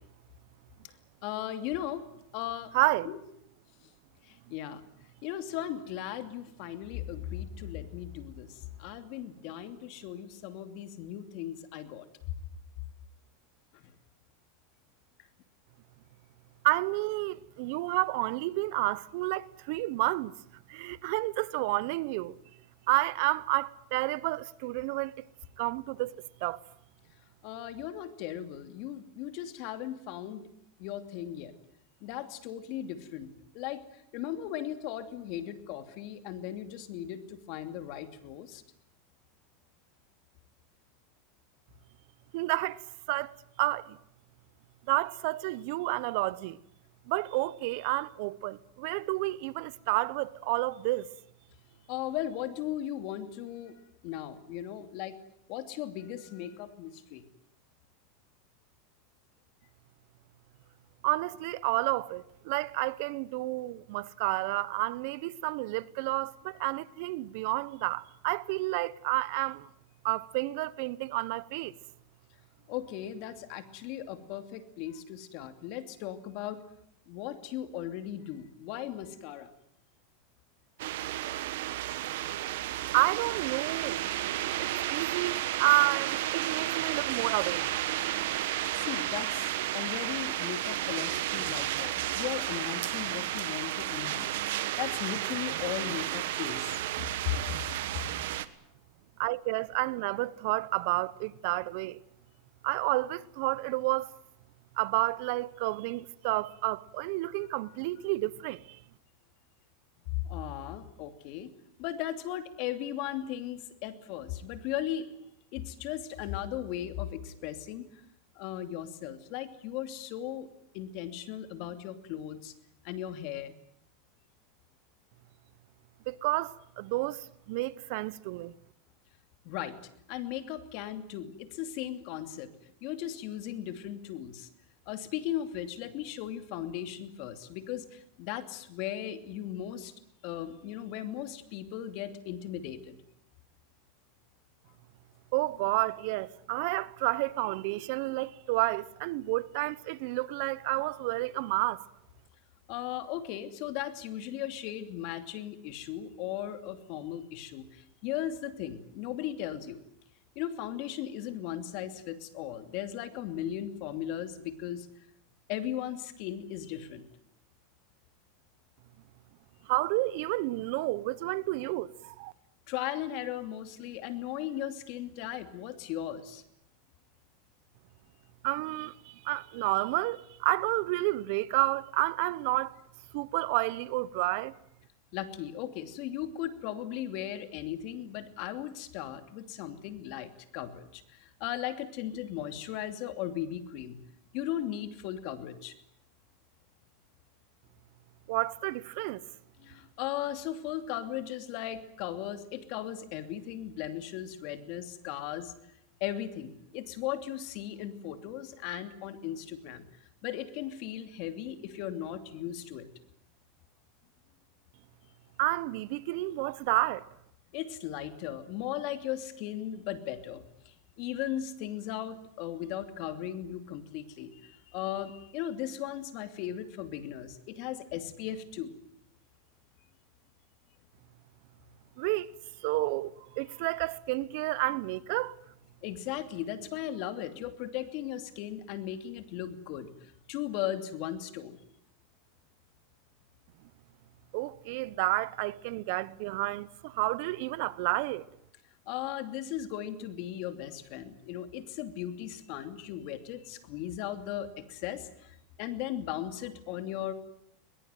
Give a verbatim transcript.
Uh, you know, uh, Hi. yeah, you know, so I'm glad you finally agreed to let me do this. I've been dying to show you some of these new things I got. I mean, you have only been asking like three months. I'm just warning you. I am a terrible student when it's come to this stuff. Uh, you're not terrible. You you just haven't found your thing yet. That's totally different. Like, remember when you thought you hated coffee and then you just needed to find the right roast? That's such a that's such a you analogy. But okay, I'm open. Where do we even start with all of this? Uh, well, what do you want to now? You know, like, what's your biggest makeup mystery? Honestly, all of it. Like I can do mascara and maybe some lip gloss, but anything beyond that, I feel like I am a finger painting on my face. Okay, that's actually a perfect place to start. Let's talk about what you already do. Why mascara? I don't know. It's easy and it makes me look more awake. See, that's already makeup philosophy right there. You're announcing what you want to enhance. That's literally all makeup is. I guess I never thought about it that way. I always thought it was about like covering stuff up and looking completely different. Ah, okay. But that's what everyone thinks at first. But really, it's just another way of expressing uh, yourself. Like you are so intentional about your clothes and your hair. Because those make sense to me. Right. And makeup can too. It's the same concept. You're just using different tools. Uh, speaking of which, let me show you foundation first because that's where you most, um, you know, where most people get intimidated. Oh god, yes. I have tried foundation like twice and both times it looked like I was wearing a mask. Uh, okay, so that's usually a shade matching issue or a formal issue. Here's the thing nobody tells you. You know, foundation isn't one size fits all. There's like a million formulas because everyone's skin is different. How do you even know which one to use? Trial and error mostly, and knowing your skin type. What's yours? Um, uh, normal. I don't really break out and I'm not super oily or dry. Lucky. Okay, so you could probably wear anything, but I would start with something light coverage, uh, like a tinted moisturizer or B B cream. You don't need full coverage. What's the difference? Uh, so full coverage is like covers, it covers everything blemishes, redness, scars, everything. It's what you see in photos and on Instagram, but it can feel heavy if you're not used to it. And B B cream, what's that? It's lighter, more like your skin, but better. Evens things out uh, without covering you completely. Uh, you know, this one's my favorite for beginners. It has S P F two. Wait, so it's like a skincare and makeup? Exactly, that's why I love it. You're protecting your skin and making it look good. Two birds, one stone. Okay, that I can get behind. So how do you even apply it? Uh, this is going to be your best friend. You know, it's a beauty sponge. You wet it, squeeze out the excess, and then bounce it on your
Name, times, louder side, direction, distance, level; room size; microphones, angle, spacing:
voice 1, 1.2-2.0 2.3-2.7 3.0-3.2 4.3-4.8 5.2-12.0 13.7-13.9 27.4-30.5 30.8-31.5 32.0-38.6 51.9-53.8 54.0-55.2 55.5-57.2 72.7-76.6 77.1-79.5 88.6-94.4 94.8-96.8 97.2-97.3 107.4-107.8 110.1-111.5 111.8-115.1 115.5-118.0 118.4-120.5 120.7-122.5 122.8-123.5 129.4-129.8 130.1-132.5 132.8-134.5 134.9-139.9 140.2-143.0 152.7-159.8 160.3-164.9 165.5-167.0 172.7-176.4 185.1-194.0 194.3-195.7 199.6-205.5 206.0-209.9 210.2-212.9 217.5-228.7 235.8-241.6 248.9-257.1, left 12 dB, 55° left, 2.7 m, -37 dB
voice 2, 2.7-3.1 16.6-20.3 20.7-22.3 22.9-25.1 25.6-26.2 26.4-26.6 42.3-42.8 43.1-44.0 44.9-46.6 47.1-51.1 61.0-69.7 70.0-71.7 82.9-84.0 84.6-87.9 99.2-102.0 102.6-104.1 104.8-108.8 126.1-128.5 145.3-151.9 169.7-172.3 178.4-182.7 183.1-184.5 198.3-199.2 215.4-217.1 232.0-232.3 232.6-235.4 244.3-248.2, right 21 dB, 60° right, 0.9 m, -30 dB
sound 1, 80.8-98.5, right 14 dB, 75° right, 1.5 m, -32 dB
21.5 x 21.5 x 9.3 m
supercardioid pair, 135°, 0 cm